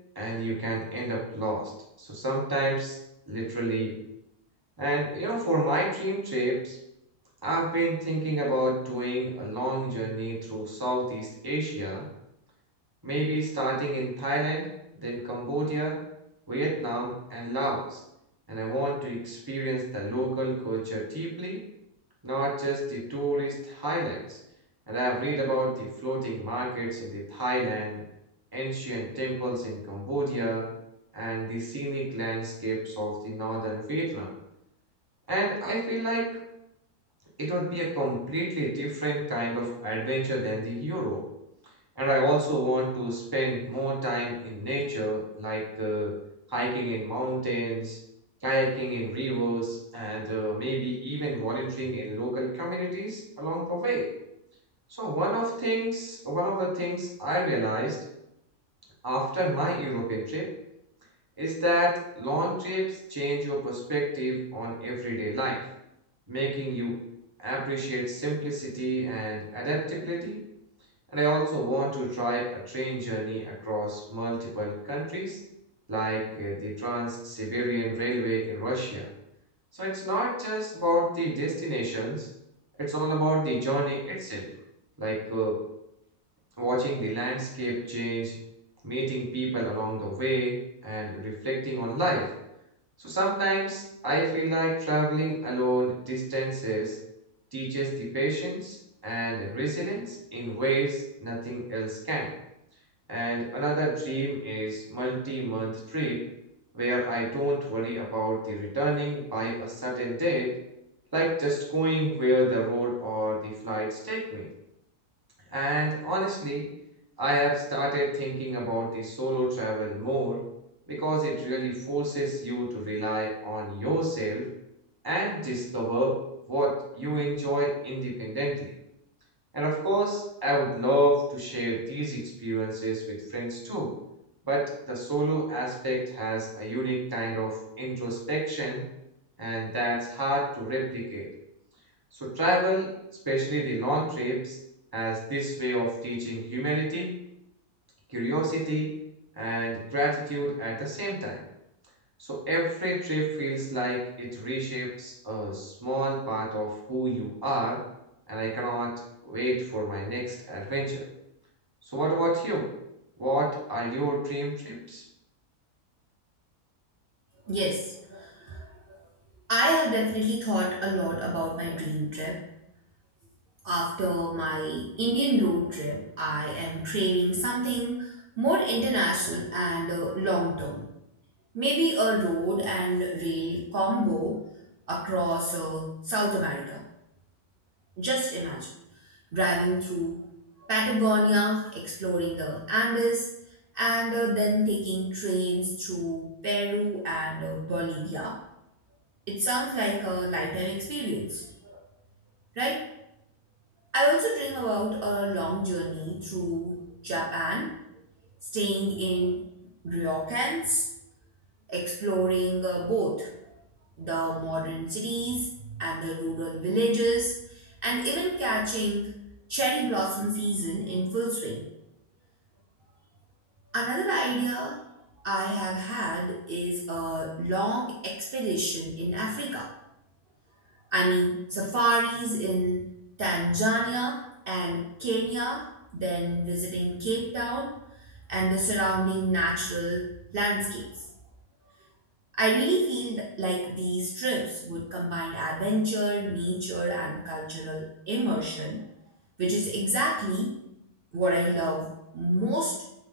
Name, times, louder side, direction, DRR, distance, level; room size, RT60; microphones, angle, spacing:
voice 1, 0.2-1.7 2.0-3.0 3.3-3.9 4.8-6.8 7.4-12.1 13.0-14.7 15.0-16.0 16.5-18.0 18.5-21.6 22.2-24.4 24.9-28.0 28.5-30.7 31.1-34.3 35.3-36.4 37.4-41.2 42.0-46.1 46.5-48.0 48.4-54.1 55.0-58.0 59.0-60.5 61.4-65.6 66.3-67.0 67.4-70.4 71.1-75.4 75.9-79.1 79.7-82.3 82.8-84.5 85.0-85.6 86.6-88.4 88.8-92.2 93.0-97.0 97.5-102.4 103.1-106.2 106.7-110.5 111.1-114.5 115.5-116.7 117.2-120.4 120.9-124.5 125.0-126.2 126.5-128.7 129.5-133.9 134.4-138.8 139.4-141.3 142.2-142.9 143.3-144.6 144.9-147.1 148.1-148.9 149.4-151.4 152.2-157.8 158.3-158.9 159.2-161.0 161.9-162.7 163.2-165.0, right 1 dB, 20° right, -3 dB, 0.6 m, -29 dB
voice 2, 167.5-168.7 169.5-172.4 173.6-180.9 181.5-184.4 184.9-186.8 188.0-188.7 189.0-190.2 190.7-193.3 193.7-198.4 199.3-201.8 202.6-202.9 203.9-207.7 208.5-209.5 209.8-210.9 211.7-213.3 214.0-215.5 215.8-219.1 219.5-221.7 223.7-224.8 225.2-229.7 230.9-232.9 233.2-235.7 235.9-240.9 242.4-248.8 249.4-250.6 251.1-252.8, right 1 dB, 80° right, -2 dB, 0.5 m, -28 dB
3.4 x 3.3 x 3.4 m, 0.83 s
omnidirectional pair, 1.5 m